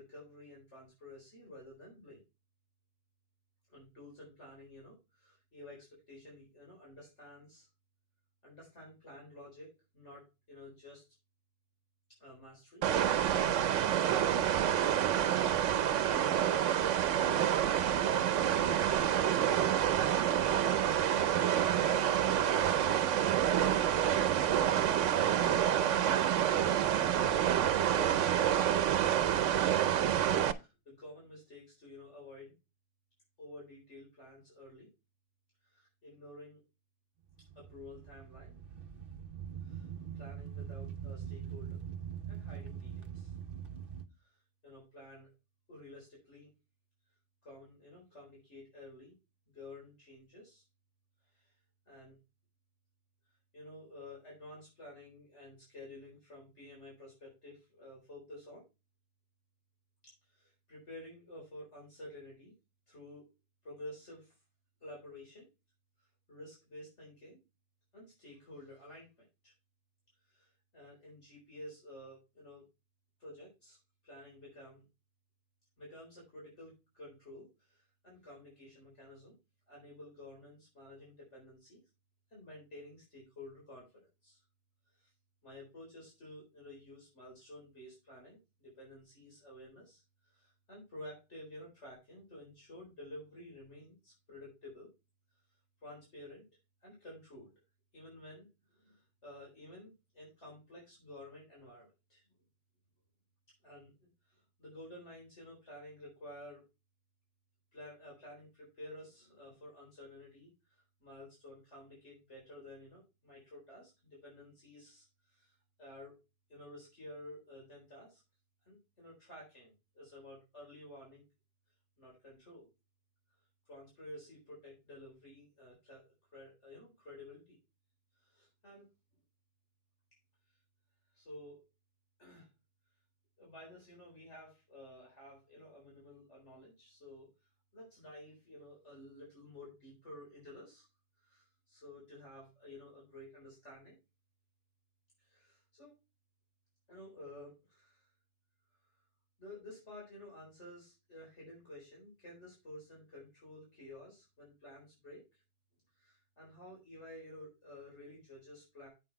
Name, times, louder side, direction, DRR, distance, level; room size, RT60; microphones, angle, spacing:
voice 1, 0.0-2.2 3.7-7.7 8.4-11.0 12.2-12.9 15.2-17.4 18.2-18.7 19.2-19.7 20.0-21.3 21.6-22.7 23.9-26.3 27.7-28.5 30.2-32.5 33.4-34.9 35.7-36.6 37.5-38.6 39.6-39.9 40.1-41.8 42.3-43.3 44.2-45.3 45.7-46.5 47.4-49.1 49.5-50.6 51.3-51.5 51.9-52.2 53.5-58.6 60.0-62.5 62.9-63.2 63.6-64.3 64.8-65.5 66.0-67.4 67.9-69.1 69.4-69.5 70.3-72.7 73.2-73.8 74.0-74.8 75.8-79.3 79.7-81.8 82.3-84.4 85.0-85.1 85.4-94.9 95.8-96.5 96.8-97.5 97.9-102.2 103.6-103.9 104.3-106.6 107.7-110.5 111.0-116.2 116.5-118.2 118.6-121.2 122.0-122.7 123.7-126.0 126.3-127.6 128.2-128.8 131.1-131.7 132.2-132.5 133.4-137.3 137.7-140.8 141.2-144.0 145.2-145.9 146.9-148.1 149.4-155.4 156.0-158.9, left 1 dB, 70° left, -4 dB, 4.5 m, -52 dB
sound 1, 12.8-30.5, right 10 dB, 90° right, 1.0 m, -28 dB
sound 2, 16.5-21.9, equal, 10° left, 1.7 m, -54 dB
sound 3, 37.3-44.0, right 8 dB, 55° right, 1.0 m, -43 dB
8.3 x 5.9 x 4.6 m, 0.27 s
omnidirectional pair, 1.2 m